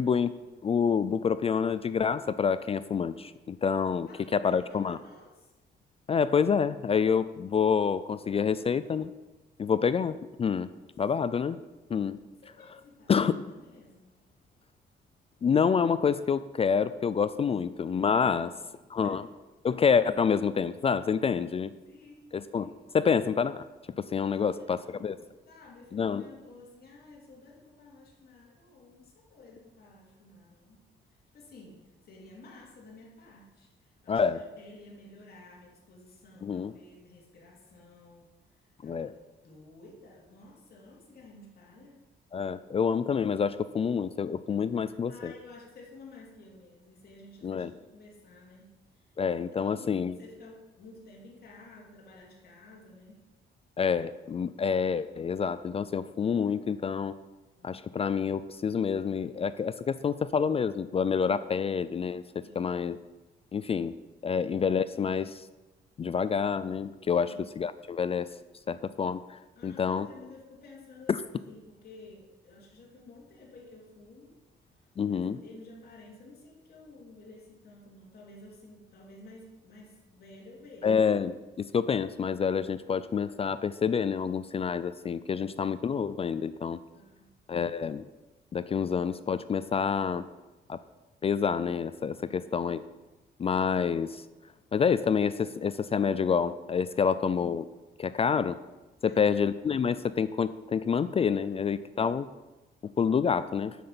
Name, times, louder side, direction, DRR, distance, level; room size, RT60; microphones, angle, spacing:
voice 1, 0.0-5.0 6.1-9.1 9.6-10.7 11.0-11.6 11.9-12.2 13.1-13.4 15.4-18.5 18.9-19.2 19.6-21.7 22.3-23.6 24.0-25.2 25.9-26.2 34.1-34.4 36.4-36.7 38.8-39.1 42.3-45.3 47.4-47.7 49.2-50.2 53.8-57.1 57.6-63.0 63.5-64.0 64.2-65.4 66.0-68.3 68.7-70.1 71.1-71.2 75.0-75.4 80.8-86.8 87.5-88.0 88.5-90.3 90.7-90.8 91.2-92.8 93.4-94.2 94.7-97.7 98.0-98.6 99.0-102.3 102.8-103.8, left 6 dB, 30° left, 15 dB, 0.3 m, -28 dB
voice 2, 4.1-5.5 10.7-10.9 12.4-14.2 18.3-19.2 21.2-22.3 22.5-22.8 24.3-25.2 25.5-30.8 31.1-42.0 44.8-49.1 49.6-53.3 57.6-57.8 62.4-62.8 67.2-67.5 69.6-74.4 75.0-81.0 86.9-87.3 92.2-92.7 99.0-99.4, left 2 dB, 55° left, -3 dB, 2.9 m, -52 dB
9.3 x 5.9 x 6.8 m, 1.1 s
cardioid pair, 115°, 19 cm